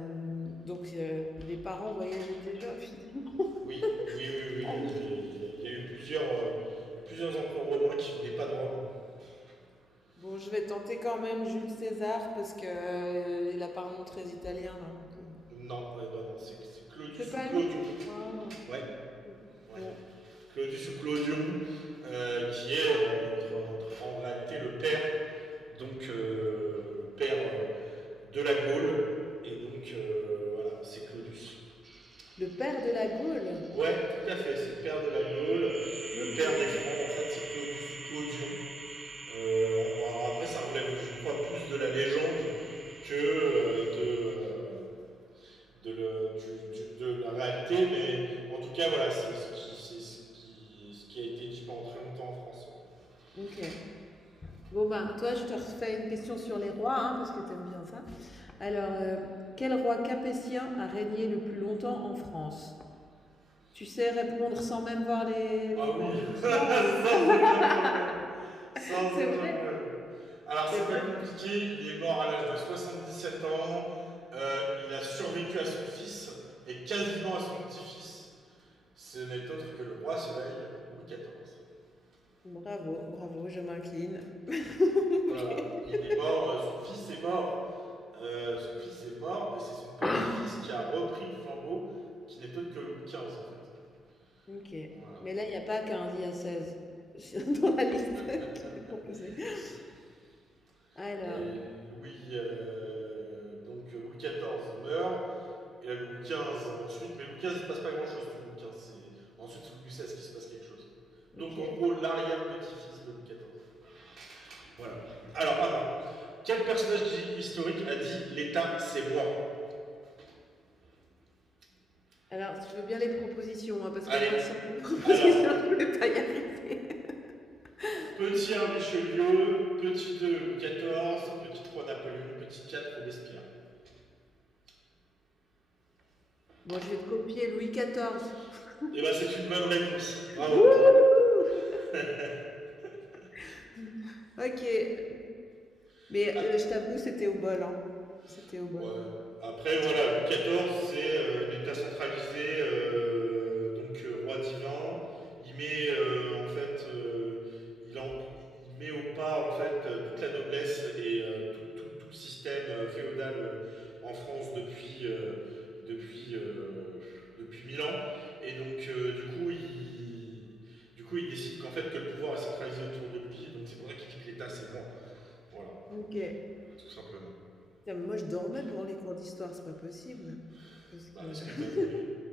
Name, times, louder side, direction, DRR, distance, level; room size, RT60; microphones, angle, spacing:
voice 1, 0.0-5.2 10.2-15.4 17.2-17.7 18.1-18.6 19.3-19.4 19.7-20.0 32.4-33.6 36.1-36.6 53.3-53.8 54.4-62.7 63.7-68.0 68.8-69.6 70.7-71.0 82.4-85.6 85.9-86.2 90.0-90.4 94.5-94.9 95.2-96.7 97.1-99.8 101.0-101.5 111.3-111.7 122.3-127.2 127.8-128.5 136.6-139.0 140.3-141.9 143.3-145.3 146.1-147.8 148.5-149.0 175.9-176.4 177.9-180.4 180.9-182.0, left 1 dB, 20° left, 3 dB, 0.7 m, -31 dB
voice 2, 4.1-6.6 7.1-8.8 15.5-18.1 18.5-18.8 19.7-19.9 20.5-25.1 25.7-27.7 28.3-29.0 29.4-31.6 33.7-35.8 36.1-38.6 39.3-42.5 43.0-44.9 45.4-45.5 45.8-52.6 53.5-53.8 65.8-68.1 68.8-69.9 70.5-73.9 74.3-76.4 76.7-78.2 79.0-81.2 85.3-87.5 88.1-90.1 90.4-91.8 92.4-93.4 94.9-95.2 98.4-98.5 99.3-99.4 101.2-105.2 105.8-109.1 109.4-110.8 111.3-113.4 113.9-119.4 124.1-124.4 125.0-125.3 128.2-133.4 136.7-136.8 138.9-140.6 141.9-142.4 142.8-143.0 143.5-143.6 146.4-146.5 148.3-148.5 148.8-149.1 149.4-155.0 155.4-157.4 157.8-158.2 158.6-165.4 165.8-168.0 168.4-170.5 171.0-174.9 175.5-175.7 176.8-177.3 180.6-180.7 181.1-181.8, right 2 dB, 65° right, -2 dB, 1.1 m, -34 dB
sound 1, 31.8-44.4, right 3 dB, 25° right, 0.4 m, -46 dB
8.0 x 3.2 x 6.3 m, 2.2 s
cardioid pair, 130°, 0 cm